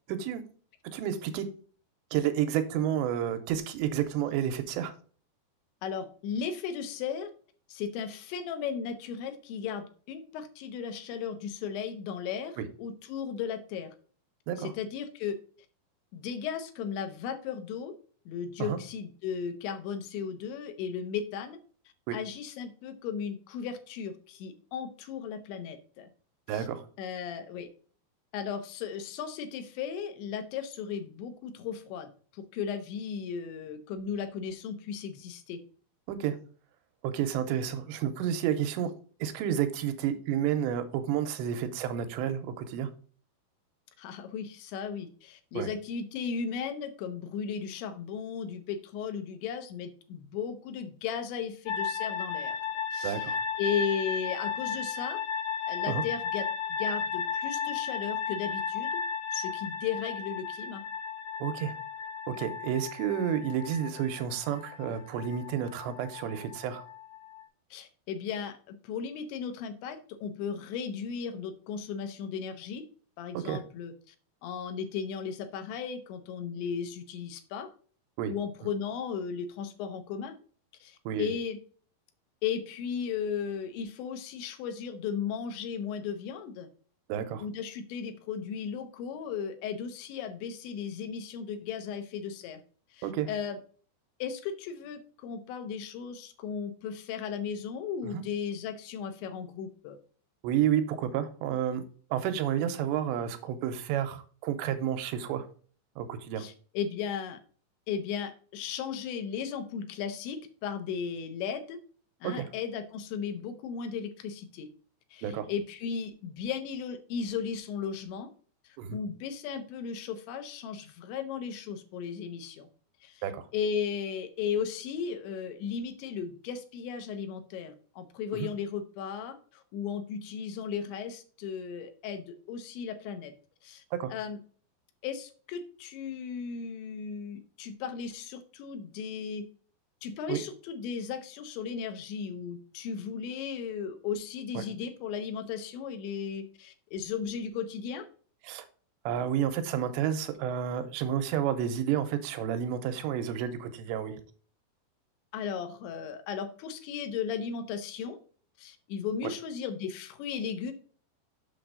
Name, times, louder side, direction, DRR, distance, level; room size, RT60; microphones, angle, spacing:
voice 1, 0.1-0.4 0.8-1.5 2.1-4.9 12.6-12.7 14.5-14.7 18.6-18.8 22.1-22.2 26.5-26.8 36.1-36.4 37.0-38.9 39.2-42.9 45.6-45.7 53.0-53.4 55.9-56.0 61.4-61.7 62.3-66.9 73.3-73.6 78.2-78.3 78.6-78.7 81.1-81.3 87.1-87.5 93.0-93.3 98.1-98.2 100.4-101.8 102.1-105.5 106.0-106.4 112.2-112.5 115.2-115.5 118.8-119.0 123.2-123.5 128.4-128.5 133.9-134.1 140.3-140.4 144.5-144.6 148.4-148.7 149.1-154.2 159.2-159.3, right 9 dB, 90° right, 8 dB, 3.0 m, -30 dB
voice 2, 5.8-7.3 7.7-13.9 14.6-15.4 16.1-18.0 18.3-21.6 22.1-26.1 26.5-26.7 27.0-27.7 28.3-35.6 44.0-52.6 52.9-55.2 55.7-59.0 59.3-60.8 67.7-72.8 73.2-74.2 74.4-77.7 78.3-80.4 80.8-81.6 82.4-86.7 87.4-92.6 92.9-93.6 94.2-100.0 106.4-107.4 107.9-111.8 112.2-114.7 115.1-118.3 118.6-122.7 123.0-123.2 123.5-133.3 133.6-133.8 134.1-134.4 135.0-139.5 140.0-148.1 155.3-158.2 158.6-160.7, left 7 dB, 90° left, 8 dB, 3.3 m, -36 dB
sound 1, 51.7-67.4, left 6 dB, 65° left, 2.9 m, -35 dB
7.4 x 6.2 x 3.8 m, 0.42 s
omnidirectional pair, 5.1 m